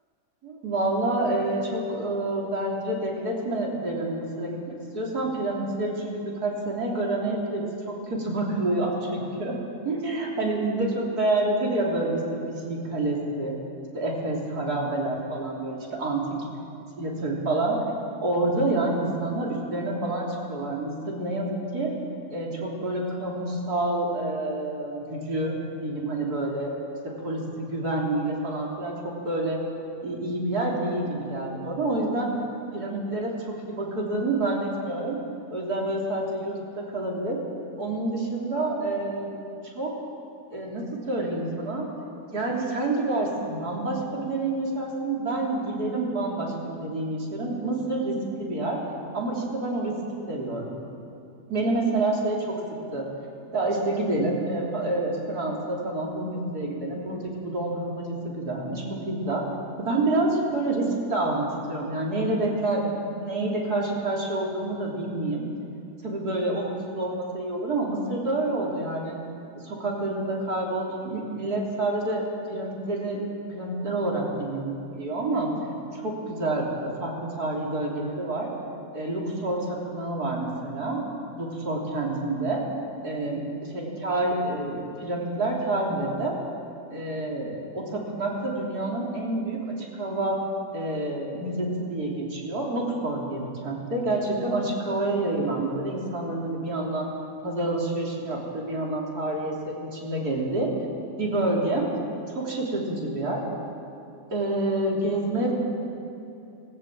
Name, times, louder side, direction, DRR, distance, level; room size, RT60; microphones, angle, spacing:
voice 1, 0.4-6.1 6.4-9.6 9.8-13.5 13.9-16.2 17.0-17.8 18.2-21.9 22.3-25.5 25.8-26.7 27.2-29.6 30.0-32.3 32.7-35.2 35.5-37.4 37.8-39.3 39.8-39.9 40.5-41.9 42.3-48.8 49.1-49.9 50.3-50.8 51.5-52.5 52.9-53.1 53.5-59.4 59.8-65.4 66.0-69.2 69.6-72.2 72.5-73.2 73.5-75.5 75.9-78.5 78.9-81.0 81.4-82.6 83.0-86.4 86.9-90.4 90.7-97.1 97.4-100.7 101.2-101.8 102.3-103.4 104.3-105.5, right 2 dB, 70° right, -3 dB, 3.9 m, -28 dB
19.0 x 18.5 x 7.5 m, 2.8 s
omnidirectional pair, 1.7 m